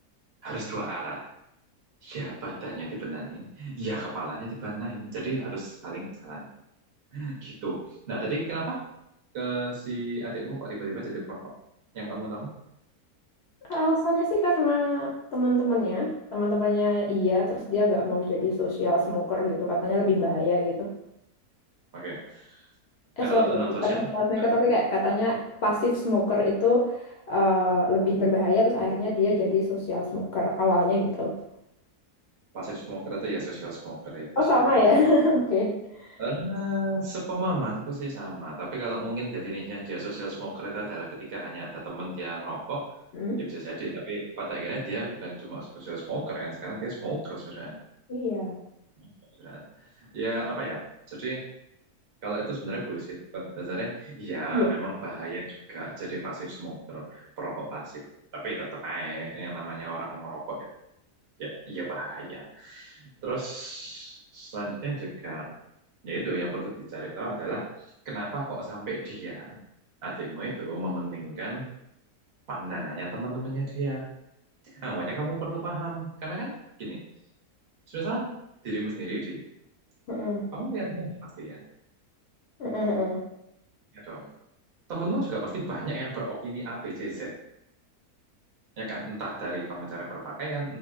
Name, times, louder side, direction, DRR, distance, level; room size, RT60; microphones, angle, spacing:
voice 1, 0.4-1.2 2.0-6.5 7.1-8.8 9.3-11.5 11.9-12.5 21.9-22.6 23.2-24.0 24.4-24.5 32.5-34.3 34.9-35.0 36.2-43.0 43.4-47.8 49.0-49.1 49.4-51.4 52.2-58.1 58.3-60.7 61.4-65.5 66.0-67.7 68.0-69.6 70.0-71.7 72.5-74.0 74.7-77.0 77.9-78.3 78.6-79.4 80.5-81.6 83.9-84.3 84.9-87.4 88.8-90.8, right 2 dB, 50° right, -5 dB, 0.9 m, -34 dB
voice 2, 13.7-20.9 23.2-23.6 23.8-31.3 34.4-36.1 43.1-43.4 48.1-48.5 54.5-54.7 80.1-80.4 82.6-83.2, left 1 dB, 65° left, -3 dB, 0.6 m, -24 dB
3.5 x 2.0 x 2.4 m, 0.81 s
omnidirectional pair, 1.6 m